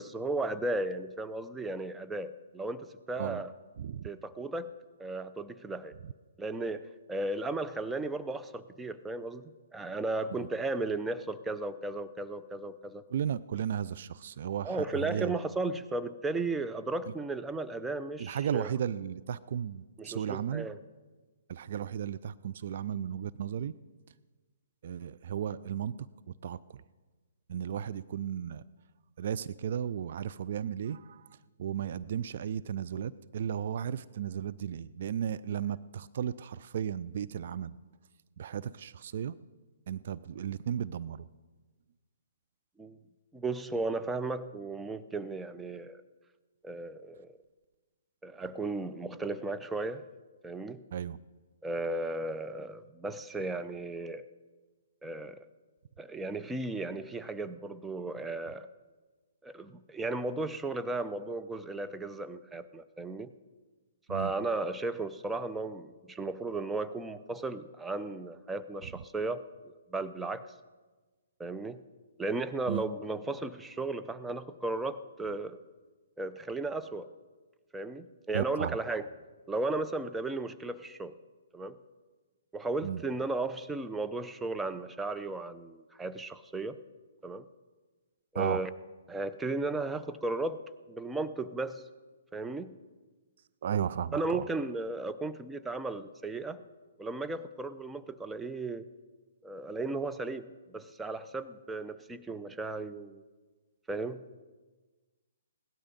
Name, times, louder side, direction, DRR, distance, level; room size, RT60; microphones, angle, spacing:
voice 1, 0.0-3.5 4.0-4.7 5.0-5.9 6.4-9.4 9.7-13.0 14.6-18.7 20.0-20.8 42.8-43.0 43.3-46.0 46.6-47.3 48.2-50.1 50.4-50.8 51.6-54.3 55.0-55.5 56.0-58.7 59.4-63.3 64.1-69.4 69.9-70.4 71.4-71.8 72.2-75.6 76.2-77.1 77.7-79.1 79.5-81.1 81.5-81.8 82.5-86.8 87.2-87.5 88.3-88.7 89.1-90.6 90.9-91.8 92.3-92.7 94.1-96.6 97.0-98.9 99.4-103.2 103.9-104.4, right 2 dB, 10° right, 10 dB, 0.6 m, -35 dB
voice 2, 3.8-4.1 6.0-6.1 10.3-10.4 13.1-15.3 17.0-17.1 18.2-20.7 21.5-23.7 24.8-26.8 27.5-28.6 29.2-37.8 38.4-39.4 39.9-41.2 50.9-51.2 64.1-64.3 68.8-69.0 72.7-72.8 78.3-78.8 82.8-83.0 88.3-88.6 93.6-94.5, right 9 dB, 55° right, 16 dB, 0.4 m, -35 dB
17.5 x 12.0 x 5.2 m, 1.3 s
figure-of-eight pair, 130°, 0 cm